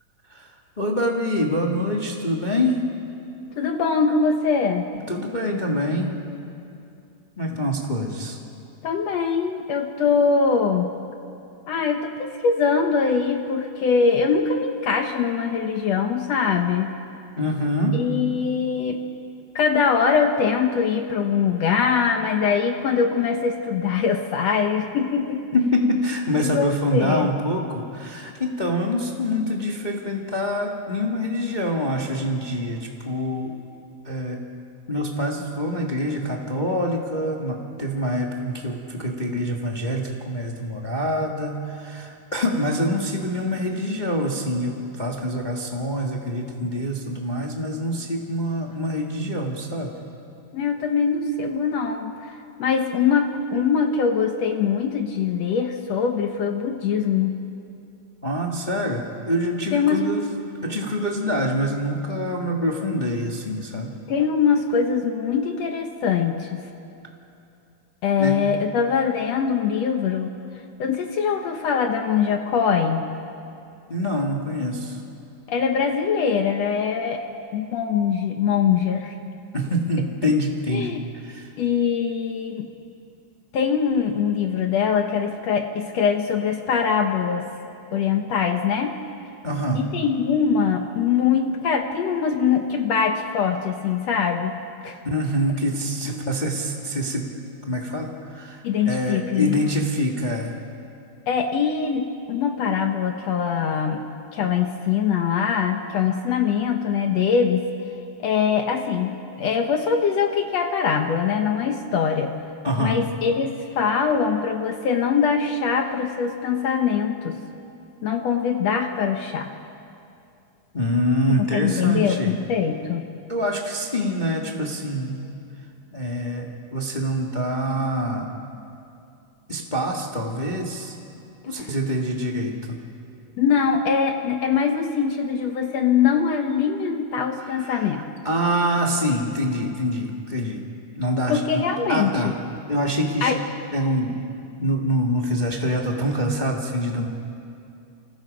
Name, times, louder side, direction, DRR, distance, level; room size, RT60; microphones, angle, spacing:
voice 1, 0.8-2.8 5.1-6.1 7.4-8.4 17.4-18.0 25.5-33.5 34.0-34.4 34.9-49.9 58.2-60.3 60.6-63.9 68.2-68.4 73.9-75.0 79.5-81.5 89.4-89.8 95.0-97.3 97.7-100.5 112.6-113.0 120.7-122.3 123.3-125.2 125.9-128.3 129.5-130.9 131.4-132.8 137.4-140.6 140.9-142.3 142.7-143.3 143.7-144.2 144.6-147.1, equal, 35° left, 0 dB, 0.7 m, -25 dB
voice 2, 3.6-4.9 8.8-10.9 11.7-16.9 17.9-19.0 19.6-25.4 26.4-27.3 50.5-57.3 59.7-60.1 64.1-66.6 68.0-70.3 70.8-73.1 75.5-77.2 77.5-79.1 80.2-80.3 80.7-81.1 81.6-82.7 83.5-87.5 87.9-89.0 89.7-94.5 94.8-95.0 96.1-96.2 98.6-99.6 101.3-104.0 104.3-107.7 108.2-112.3 112.8-117.4 118.0-119.5 121.5-123.1 131.6-131.7 133.4-138.1 141.3-142.3 143.2-143.4, left 6 dB, 65° left, 5 dB, 1.8 m, -22 dB
28.5 x 26.5 x 5.1 m, 2.6 s
omnidirectional pair, 3.8 m